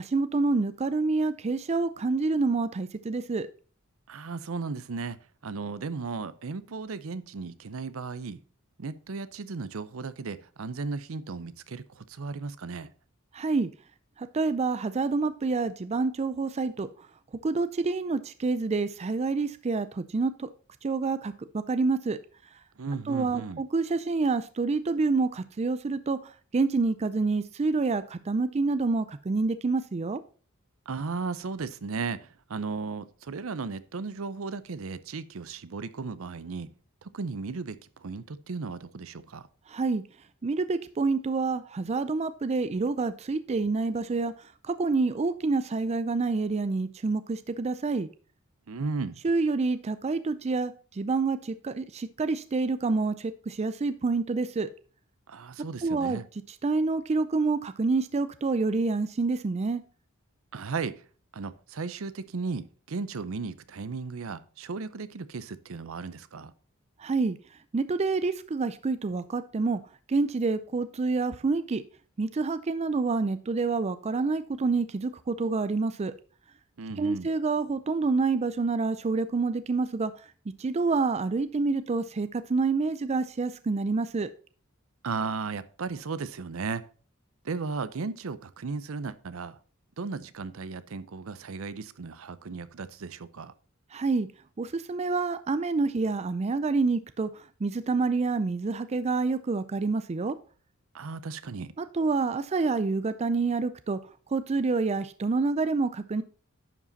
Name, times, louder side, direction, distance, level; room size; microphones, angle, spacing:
voice 1, 0.0-3.5 13.3-13.7 14.2-16.9 17.4-20.5 20.8-22.2 23.1-30.2 39.7-40.0 40.4-48.1 49.2-54.7 55.8-59.8 67.0-67.4 67.7-69.8 70.1-71.8 72.2-76.1 77.0-80.1 80.6-84.3 93.9-94.3 94.6-100.4 101.8-104.0 104.3-106.2, right 3 dB, 30° right, 0.4 m, -27 dB
voice 2, 4.1-5.2 5.4-8.4 8.8-12.9 22.8-23.6 30.9-36.7 37.0-39.5 48.7-49.2 55.3-56.2 60.5-61.0 61.3-66.5 76.8-77.3 85.0-86.8 87.4-89.6 90.0-93.5 100.9-101.7, right 4 dB, 70° right, 0.6 m, -35 dB
10.5 x 5.0 x 4.0 m
head